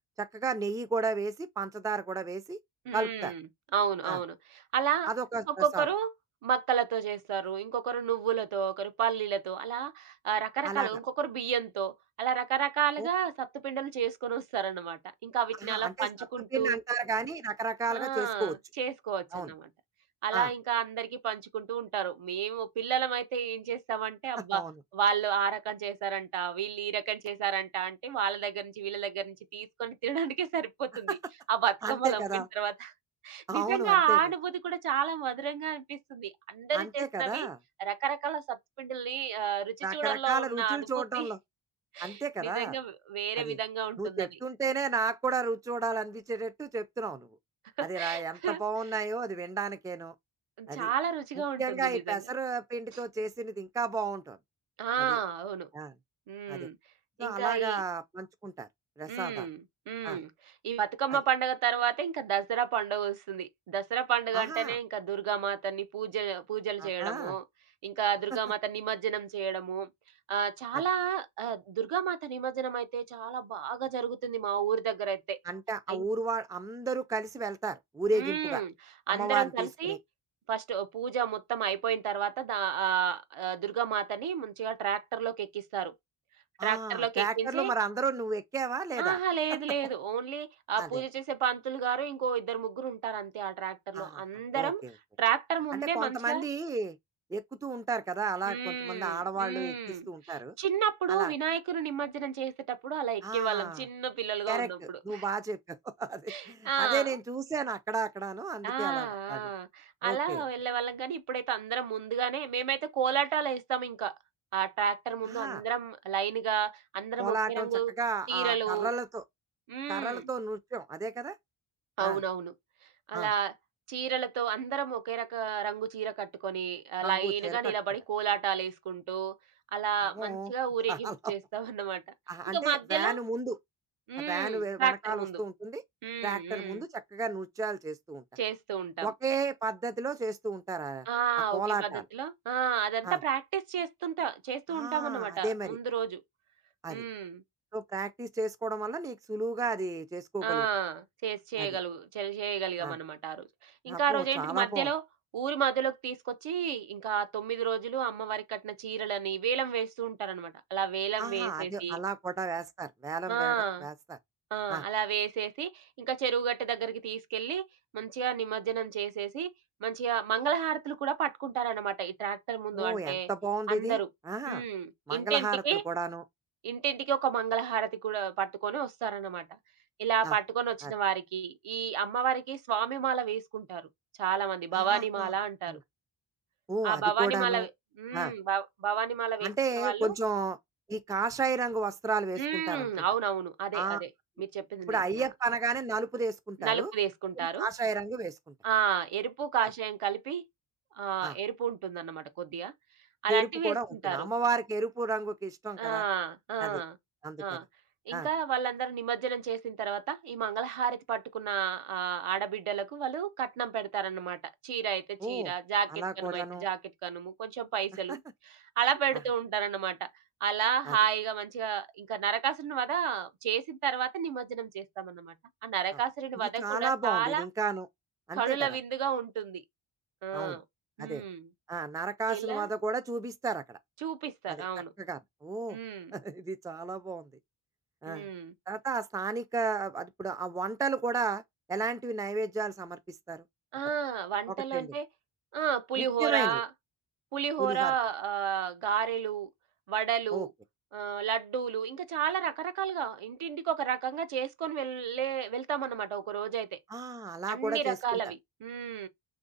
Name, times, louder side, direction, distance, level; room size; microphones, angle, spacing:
voice 1, 0.2-2.6 2.9-3.3 4.0-4.2 5.1-5.8 10.6-10.9 13.0-13.1 15.6-16.1 16.5-18.6 19.3-19.5 20.3-20.5 24.5-24.7 31.8-32.5 33.5-34.2 36.7-37.6 39.8-41.4 42.0-42.8 43.4-43.6 44.0-47.3 47.8-50.1 50.7-50.9 51.6-54.4 55.1-55.2 55.7-55.9 56.5-56.7 57.2-58.7 59.0-59.5 60.0-60.2 64.3-64.8 66.8-67.3 75.4-78.6 79.1-80.0 86.6-89.2 90.8-91.0 93.9-94.2 94.5-94.9 95.7-97.0 97.3-99.7 100.1-100.5 101.1-101.3 103.2-103.8 104.5-109.4 110.0-110.4 115.3-115.6 117.2-117.7 118.0-119.2 119.9-121.4 122.0-122.2 123.1-123.3 127.0-127.7 130.1-130.5 130.9-131.2 132.3-133.6 134.2-135.8 136.2-138.2 139.0-141.1 141.5-142.0 143.0-143.2 144.7-145.8 146.8-147.1 147.7-150.7 151.6-151.7 152.8-153.0 153.9-154.9 161.2-163.5 163.8-164.2 164.7-164.8 172.7-174.0 174.3-174.6 175.1-176.2 180.2-180.4 180.8-180.9 184.7-185.3 185.7-185.8 186.7-187.7 188.1-188.3 189.4-190.6 190.9-192.9 193.7-194.0 194.9-196.9 197.5-198.4 201.2-201.4 203.3-206.0 206.6-206.8 207.2-207.6 208.1-208.3 215.2-215.5 215.9-216.7 218.1-218.2 220.9-221.0 226.6-227.9 228.3-228.7 230.3-230.6 231.0-231.2 231.7-233.8 234.5-234.7 235.0-235.8 236.1-237.3 238.0-238.3 238.7-241.4 241.7-243.0 243.3-243.4 244.5-244.9 246.0-246.6 247.6-247.9 250.3-250.5 256.9-258.2, right 4 dB, 10° right, 0.3 m, -33 dB
voice 2, 2.9-3.5 3.7-5.1 5.5-6.1 6.4-16.8 17.9-19.7 20.2-24.6 24.9-31.2 31.5-32.9 33.2-37.5 37.8-41.3 41.9-44.3 47.8-48.6 50.6-52.2 54.8-55.7 56.3-56.8 57.2-57.8 59.1-60.3 60.6-67.4 67.8-69.9 70.3-75.4 75.9-76.0 78.1-78.7 79.1-80.0 80.5-85.9 86.6-87.7 89.0-94.8 95.2-96.4 98.5-105.2 106.3-107.1 108.6-114.1 114.5-117.9 118.3-118.9 119.7-120.3 122.0-122.5 123.1-123.5 123.9-129.3 129.7-132.0 132.5-133.2 134.1-135.4 136.0-136.8 138.4-139.1 141.1-146.2 146.9-147.4 150.4-155.0 155.3-162.0 163.3-163.9 164.5-167.6 167.9-169.5 169.8-173.3 173.7-174.1 174.5-175.8 176.6-179.6 180.0-183.8 184.2-185.8 186.8-187.7 188.0-190.2 192.4-194.1 194.4-195.2 196.6-197.7 198.6-200.4 201.0-202.7 203.2-204.3 205.8-207.0 207.4-207.6 208.1-218.2 218.5-220.1 220.4-225.3 225.6-227.5 228.3-229.6 230.2-230.6 231.0-231.5 232.3-232.7 234.0-234.9 235.7-236.1 238.1-238.5 243.7-245.1 245.5-246.7 247.3-249.5 249.9-250.5 250.9-256.7 257.5-259.1, right 9 dB, 80° right, 0.6 m, -31 dB
3.1 x 2.6 x 3.7 m
wide cardioid pair, 75°, 50 cm